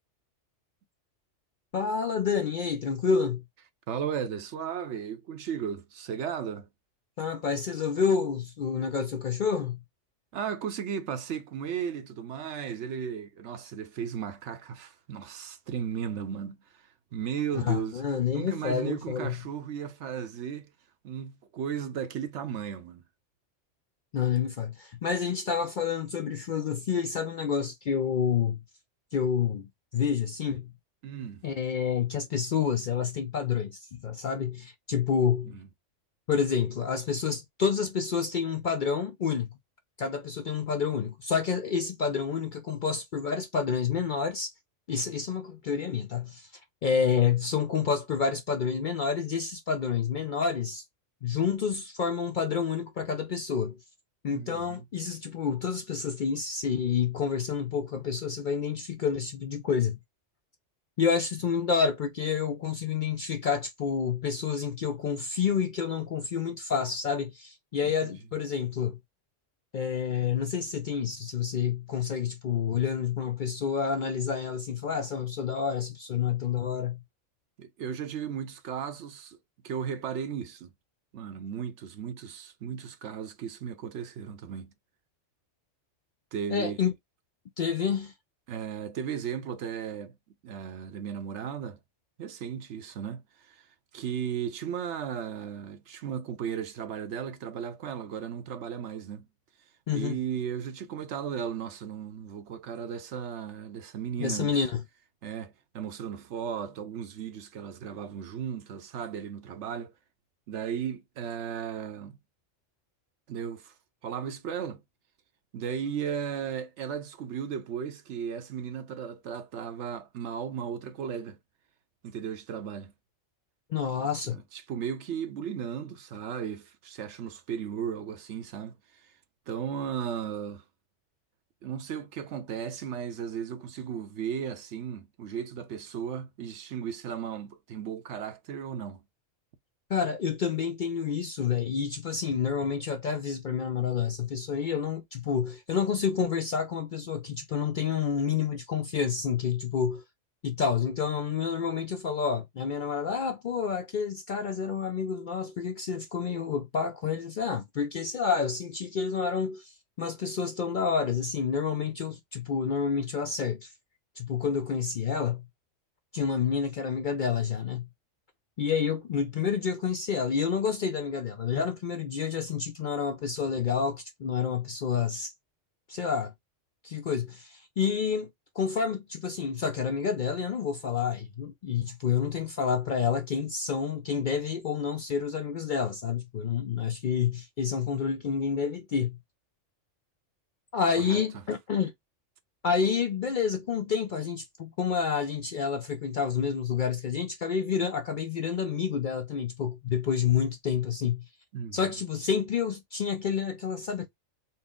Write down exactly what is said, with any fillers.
Fala, Dani, e aí, tranquilo? Fala, Wesley, suave, e contigo, sossegado? Ah, rapaz, você resolveu o, o negócio do seu cachorro? Ah, eu consegui, passei com ele e tudo mais. Ele, nossa, ele fez uma caca, nossa, tremenda, mano. Meu Ah, Deus, ah, nem me nunca fala, nem imaginei me que um fala. cachorro ia fazer um coisa daquele tamanho, mano. Não, nem me fala. Mas a gente tava falando sobre filosofia e sabe um negócio que eu, que eu vejo, assim? Hum, É que as pessoas, elas têm padrões, tá, sabe? Tipo, hum, por exemplo, as pessoas, todas as pessoas têm um padrão único. Cada pessoa tem um padrão único. Só que esse padrão único é composto por vários padrões menores. Isso, isso é uma teoria minha, tá? É, são compostos por vários padrões menores, e esses padrões menores juntos formam um padrão único para cada pessoa. Então, uhum, isso, tipo, todas as pessoas têm isso, e conversando um pouco com a pessoa, você vai identificando esse tipo de coisa. E eu acho isso muito da hora, porque eu consigo identificar, tipo, pessoas em que eu confio e que eu não confio muito fácil, sabe? E aí, a- entendi. por exemplo, é, não sei se você tem isso, se você consegue, tipo, olhando para uma pessoa, analisar ela assim, falar, ah, essa é uma pessoa da hora, essa pessoa não é tão da hora. Eu já tive muitos casos que eu reparei nisso. Mano, muitos, muitos, muitos casos que isso me aconteceram também. É, Teve. em- teve. É, teve exemplo até é, da minha namorada, recente isso, né? Que tinha uma, tinha uma companheira de trabalho dela que trabalhava com ela, agora não trabalha mais, né? Uhum, E eu já tinha comentado dela, nossa, não, não vou com a cara dessa, dessa menina, dessa né? menina. É, ela mostrando foto, alguns vídeos que elas gravavam juntas, sabe, ali no trabalho. Daí, é, daí eu falava isso pra ela. Daí eh, ela descobriu depois que essa menina tra- tratava mal uma outra colega, entendeu? De trabalho. Nossa. Tipo, meio que bulinando, sabe? Se achando superior, algo assim, sabe? Então, ah, eu não sei o que acontece, mas às vezes eu consigo ver, assim, o jeito da pessoa e distinguir se ela é uma- tem bom caráter ou não. Cara, eu também tenho isso, velho. E, tipo assim, normalmente eu até aviso pra minha namorada, "Ó, essa pessoa aí, eu não, tipo, eu não consigo conversar com uma pessoa que, tipo, eu não tenho um mínimo de confiança, assim, que, tipo, e tal. Então, eu- normalmente eu falo, ó, a minha namorada, ah, pô, aqueles caras eram amigos nossos, por que que você ficou meio pá com eles? Eu falei, ah, porque, sei lá, eu senti que eles não eram umas pessoas tão da hora, assim. Normalmente eu, tipo, normalmente eu acerto. Tipo, quando eu conheci ela, tinha uma menina que era amiga dela já, né? E aí, eu, no primeiro dia eu conheci ela, e eu não gostei da amiga dela. Já no primeiro dia eu já senti que não era uma pessoa legal, que, tipo, não era uma pessoa, sei lá, que coisa. E conforme, tipo assim, só que era amiga dela e eu não vou falar, e, e, tipo, eu não tenho que falar pra ela quem são, quem deve ou não ser os amigos dela, sabe? Tipo, eu não, acho que esse é um controle que ninguém deve ter. Aí Correto. Aí, beleza, com o tempo, a gente, tipo, como a gente, ela frequentava os mesmos lugares que a gente, acabei virando, acabei virando amigo dela também, tipo, depois de muito tempo, assim. Só que, Uhum. tipo, sempre eu tinha aquele, aquela, sabe?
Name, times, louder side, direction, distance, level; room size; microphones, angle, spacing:
voice 1, 1.7-3.4 7.2-9.8 17.5-19.4 24.1-28.6 29.1-30.7 31.4-35.5 36.3-39.5 40.0-44.5 44.9-46.5 46.8-50.8 51.2-53.8 54.2-60.0 61.0-69.0 69.7-77.0 86.5-86.9 87.6-88.1 99.9-100.2 104.2-104.8 123.7-124.4 139.9-150.0 150.4-163.7 164.2-165.4 166.1-167.9 168.6-175.3 175.9-176.3 176.8-178.3 178.6-189.2 190.7-191.9 192.6-201.3 201.7-204.1, left 7 dB, 60° left, 0.5 m, -29 dB
voice 2, 3.9-6.7 10.3-18.0 18.3-20.7 21.0-23.0 31.0-31.4 35.5-35.7 46.9-47.1 54.3-54.8 67.8-68.1 77.6-79.4 79.6-80.7 81.1-84.7 86.3-86.8 88.5-90.2 90.4-91.8 92.2-93.7 93.9-99.3 99.9-104.6 105.2-109.9 110.5-112.1 113.3-113.7 114.0-114.8 115.5-121.4 122.0-122.9 124.0-129.1 129.5-130.6 131.6-139.0 191.0-191.2 201.5-201.9, right 8 dB, 70° right, 1.0 m, -35 dB
4.2 x 2.0 x 3.6 m
omnidirectional pair, 1.3 m